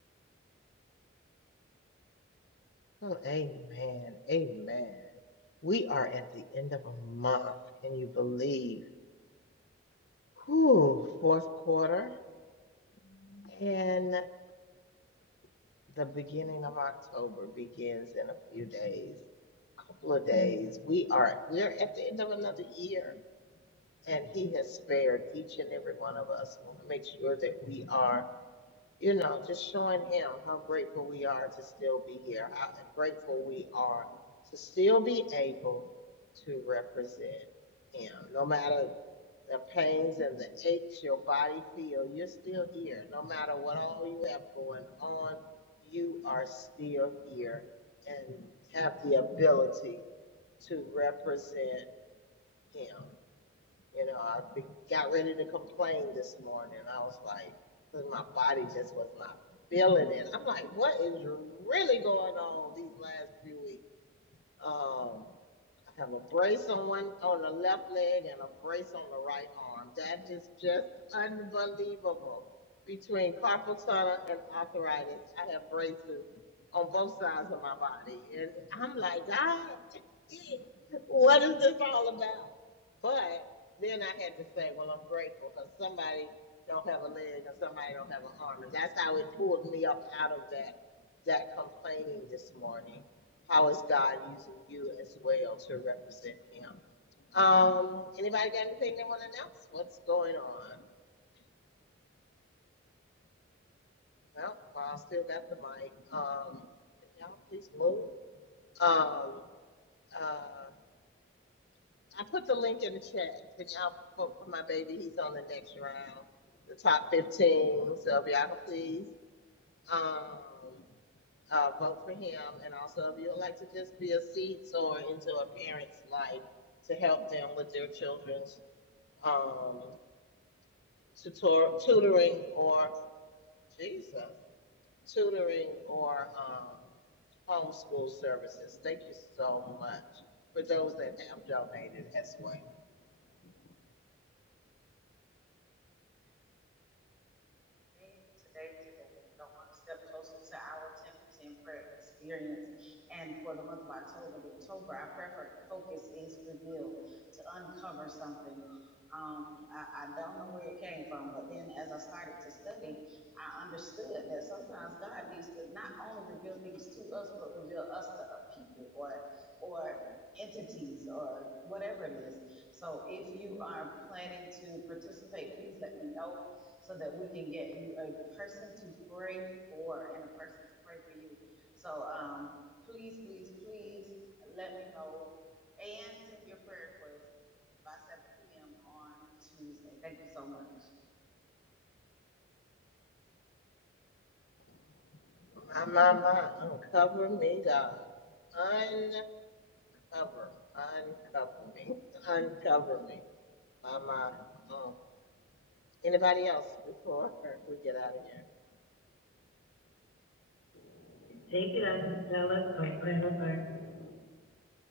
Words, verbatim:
Oh, amen. Amen. We are at the end of a month. Can you believe? Whew, fourth quarter and the beginning of October begins in a few days, a couple of days. We are we're at the end of another year, and He has spared each and every one of us. I want to make sure that we are, you know, just showing Him how grateful we are to still be here, how grateful we are to still be able to represent Him. No matter the pains and the aches your body feel, you're still here. No matter what all you have going on, you are still here and have the ability to represent Him. You know, I be- got ready to complain this morning. I was like, because my body just was not feeling it. I'm like, what is really going on these last few weeks? Um, I have a brace on one on the left leg and a brace on the right arm. That is just unbelievable. Between carpal tunnel and arthritis, I have braces on both sides of my body, and I'm like, God, what is this all about? But then I had to say, well, I'm grateful because somebody don't have a leg and somebody don't have an arm, and that's how it pulled me up out of that that complaining this morning. How is God using you as well to represent Him? Um, anybody got anything they want to announce? What's going on? Well, I still got the mic. Um, y'all please move. Um, uh, I put the link in the chat. Can y'all vote for my baby? He's on the next round, the top fifteen. So if y'all can please um, uh, vote for him. And also, if you would like to just be a seed sower into a parent's life to help them with their children's um, tutor- tutoring or, Jesus, tutoring or um, homeschool services. Thank you so much for those that have donated as well. Today, today, we don't want to step closer to our ten percent prayer experience. And for the month of October, October, our prayer focus is revealed, to uncover something. Um, I, I don't know where it came from, but then as I started to study, I understood that sometimes God needs to not only reveal things to us, but reveal us to other people or or entities or whatever it is. So if you are planning to participate, please let me know so that we can get you a person to pray for and a person to pray for you. So um, please, please, please let me know and send your prayer request by seven p.m. on Tuesday. Thank you so much. My, my, my, uncover me, God. Uncover, uncover me, uncover me. My, my, mm. Anybody else before we get out of here? Take it as a zealot of prayer.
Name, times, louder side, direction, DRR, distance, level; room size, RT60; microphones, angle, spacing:
voice 1, 3.0-5.1 5.6-7.5 7.8-8.8 10.4-12.1 13.3-14.3 16.0-19.2 20.0-23.1 24.0-28.3 29.0-34.1 34.5-35.9 36.5-37.4 37.9-38.9 39.5-45.4 45.9-47.6 48.1-50.0 50.6-51.9 52.7-53.1 53.9-57.5 57.9-59.4 59.7-63.8 64.6-65.2 66.0-70.8 71.1-72.4 72.9-76.2 76.7-80.0 80.3-82.5 83.0-83.4 83.8-86.3 86.7-90.7 91.3-93.0 93.5-96.8 97.3-100.9 104.3-106.7 107.2-108.1 108.8-109.4 110.1-110.7 112.1-113.9 114.2-116.2 116.7-119.1 119.9-120.8 121.5-126.4 126.9-128.5 129.2-130.0 131.2-132.9 133.8-134.3 135.1-136.8 137.5-140.2 140.5-142.7 195.5-198.0 198.5-199.2 200.1-203.2 203.8-204.9 206.0-208.4, left 3 dB, 55° left, 12 dB, 1.0 m, -32 dB
voice 2, 149.4-151.1 151.4-158.8 159.1-170.0 170.3-181.3 181.8-182.5 182.8-184.1 184.4-185.3 185.8-187.2 187.8-190.9, equal, 5° right, -1 dB, 6.9 m, -46 dB
voice 3, 211.3-214.1, left 1 dB, 80° left, 6 dB, 4.0 m, -33 dB
29.0 x 28.0 x 6.1 m, 1.5 s
head